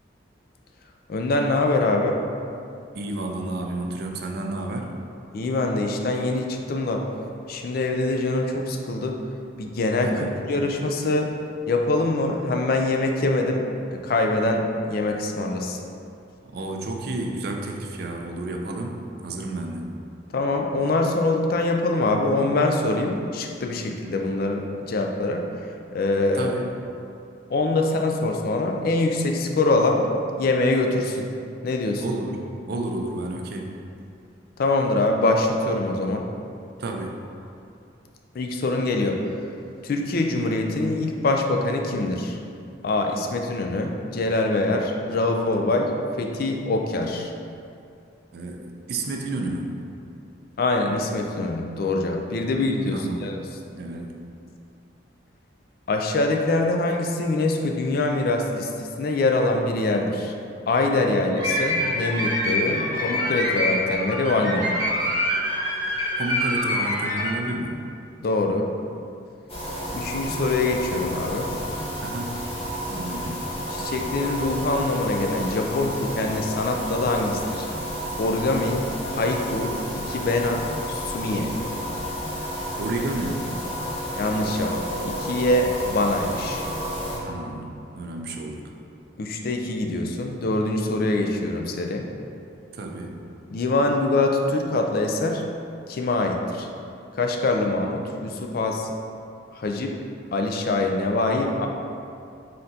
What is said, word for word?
Önden ne haber abi? İyi vallahi ne yapayım oturuyorum senden ne haber? İyi ben de işten yeni çıktım da. Şimdi evde de canım çok sıkıldı. Bir genel kültür Hmm. yarışması yapalım mı? Hem ben yemek yemedim. Kaybeden yemek ısmarlasın. O çok iyi güzel bir teklif ya olur yapalım. Hazırım ben de. Tamam. Onar sonralıktan yapalım abi. On ben sorayım. Şıklı bir şekilde bunların cevapları. Ee, Tabii. on da sen sor sonra. En yüksek skoru alan yemeğe götürsün. Ne diyorsun? Olur. Olur olur ben okeyim. Tamamdır abi. Başlatıyorum o zaman. Tabii. İlk sorun geliyor. Türkiye Cumhuriyeti'nin ilk başbakanı kimdir? A. İsmet İnönü, Celal Bayar, Rauf Orbay, Fethi Okyar. Ee, İsmet İnönü. Aynen İsmet İnönü. Doğru cevap. Bir de bir gidiyorsun. Helal olsun. Evet. Aşağıdakilerden hangisi UNESCO Dünya Mirası listesinde yer alan bir yerdir? Ayder Yaylası, Nemrut Dağı, Pamukkale Travertenleri, Van Gölü. Pamukkale Travertenleri olabilir mi? Doğru. Üçüncü soruya geçiyorum abi. Çiçeklerin ruhu anlamına gelen Japon kökenli sanat dalı hangisidir? Origami, haiku, kibena, sumiye. Origami. Yanlış cevap. ikiye banaymış. Öğrenmiş olduk. Üçte iki gidiyorsun. Dördüncü soruya geçiyorum seri. Tabii. Divan-ı Lügat-ı Türk adlı eser kime aittir? Kaşgarlı Mahmut, Yusuf Has Hacip, Ali Şair Nevai,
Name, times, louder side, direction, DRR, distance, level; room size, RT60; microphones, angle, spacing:
voice 1, 1.1-2.2 5.3-7.0 7.5-9.2 9.6-11.3 11.7-13.7 13.9-15.8 20.3-25.4 25.9-26.5 27.5-30.1 30.4-31.2 31.6-32.0 34.6-36.3 38.3-39.2 39.8-42.4 42.8-47.3 50.6-53.4 55.9-60.3 60.7-64.8 68.2-68.7 69.9-71.5 73.7-77.7 78.2-78.8 79.1-81.5 84.2-86.7 89.2-92.1 93.5-95.4 95.9-96.7 97.1-98.9 99.5-100.0 100.3-101.7, left 2 dB, 55° left, 2 dB, 0.4 m, -24 dB
voice 2, 3.0-4.9 10.0-10.4 16.5-19.0 19.2-19.9 26.4-26.7 32.0-33.7 36.8-37.1 48.3-49.8 52.9-53.3 53.7-54.2 66.2-67.8 72.0-72.3 72.9-73.4 82.8-83.6 87.1-88.7 92.7-93.1, right 2 dB, 55° right, 1 dB, 0.4 m, -31 dB
sound 1, 61.4-67.3, left 1 dB, 25° right, 1.1 m, -25 dB
sound 2, 69.5-87.2, equal, 30° left, 1.1 m, -31 dB
4.3 x 3.7 x 2.7 m, 2.5 s
head